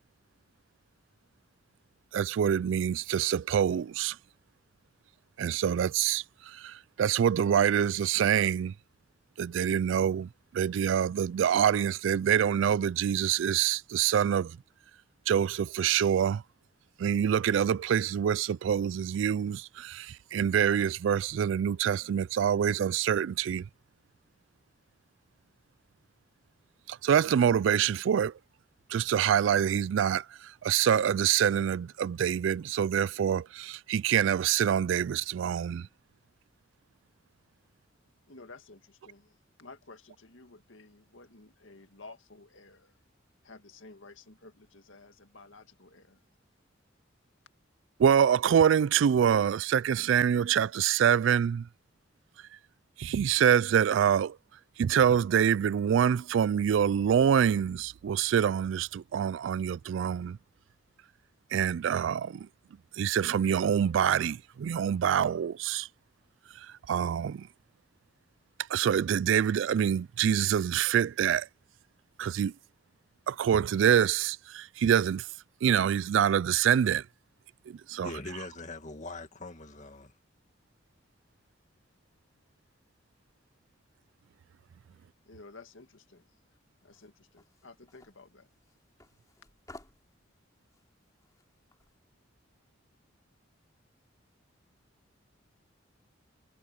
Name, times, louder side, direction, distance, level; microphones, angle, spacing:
voice 1, 2.1-4.2 5.4-8.7 9.4-14.6 15.3-16.4 17.0-23.7 26.9-28.3 28.9-35.9 48.0-51.7 53.0-54.4 54.8-60.4 61.5-62.5 63.0-65.9 66.6-67.5 68.7-71.5 72.2-72.5 73.3-75.3 75.6-77.1 77.7-78.1, right 8 dB, 70° right, 0.3 m, -26 dB
voice 2, 38.3-43.0 43.4-46.2 85.3-86.3 86.8-88.5, left 3 dB, 75° left, 1.9 m, -53 dB
voice 3, 78.0-80.1, left 2 dB, 40° left, 2.1 m, -41 dB
sound 1, 86.9-92.0, left 2 dB, 20° left, 2.9 m, -56 dB
head